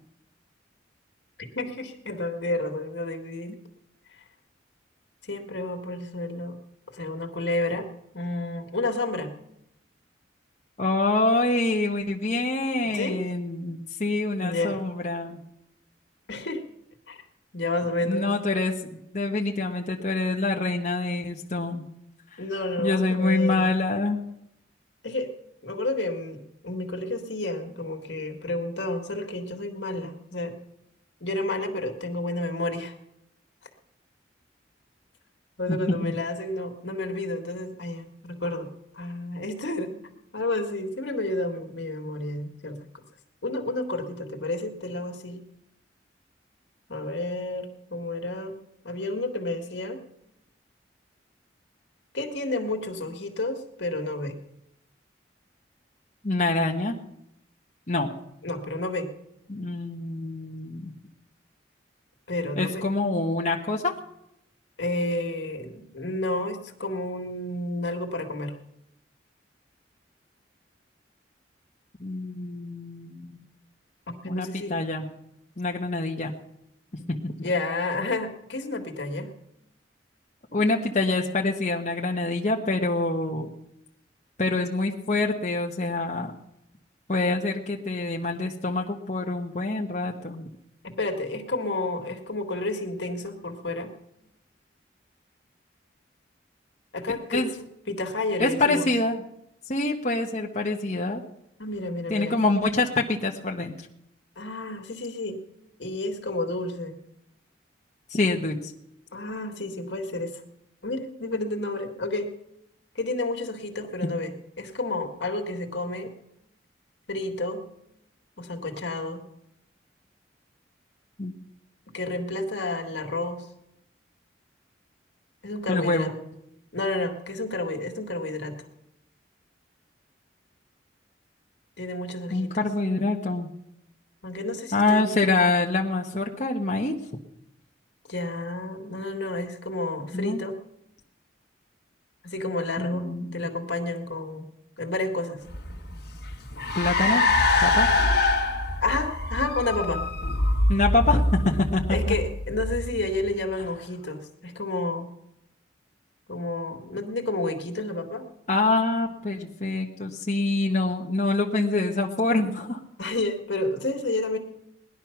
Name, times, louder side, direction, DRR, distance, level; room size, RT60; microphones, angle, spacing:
voice 1, 1.6-3.5 5.3-6.6 6.9-9.3 12.9-13.2 14.4-14.8 16.3-16.6 17.1-17.2 17.5-18.3 22.4-23.7 25.0-25.3 25.6-30.6 31.2-32.9 35.6-38.7 39.0-40.0 40.3-42.8 43.4-45.4 46.9-48.6 48.8-50.0 52.1-54.4 58.4-59.1 62.3-62.8 64.8-68.5 74.1-74.8 77.0-77.1 77.4-79.3 90.8-93.9 96.9-98.9 101.6-102.4 104.4-105.4 105.8-107.0 109.1-110.3 110.8-112.3 113.0-116.1 117.1-117.7 118.4-119.2 121.9-123.5 125.4-126.1 126.7-128.5 131.8-132.5 134.2-135.2 138.1-140.6 142.2-143.1 143.3-144.5 144.8-145.4 148.8-150.0 151.9-155.1 156.3-158.2 163.0-164.4, left 2 dB, 80° left, 4 dB, 1.9 m, -30 dB
voice 2, 10.8-15.4 18.0-21.8 22.3-22.4 22.8-24.2 35.7-36.1 56.2-57.0 57.9-58.1 59.5-60.9 62.6-63.9 72.0-73.3 74.2-75.1 75.6-76.3 77.1-77.5 80.5-83.5 84.4-86.3 87.1-90.5 97.3-97.5 98.4-99.2 99.7-101.2 102.1-103.7 108.1-108.7 121.2-121.3 125.7-126.1 132.3-133.5 134.7-137.0 140.1-140.4 142.8-143.5 146.7-147.2 147.6-147.9 150.7-152.1 158.5-162.8, left 2 dB, 40° left, -1 dB, 1.1 m, -26 dB
Car, 145.5-153.3, left 2 dB, 55° left, 1.7 m, -24 dB
19.0 x 11.0 x 5.8 m, 0.82 s
head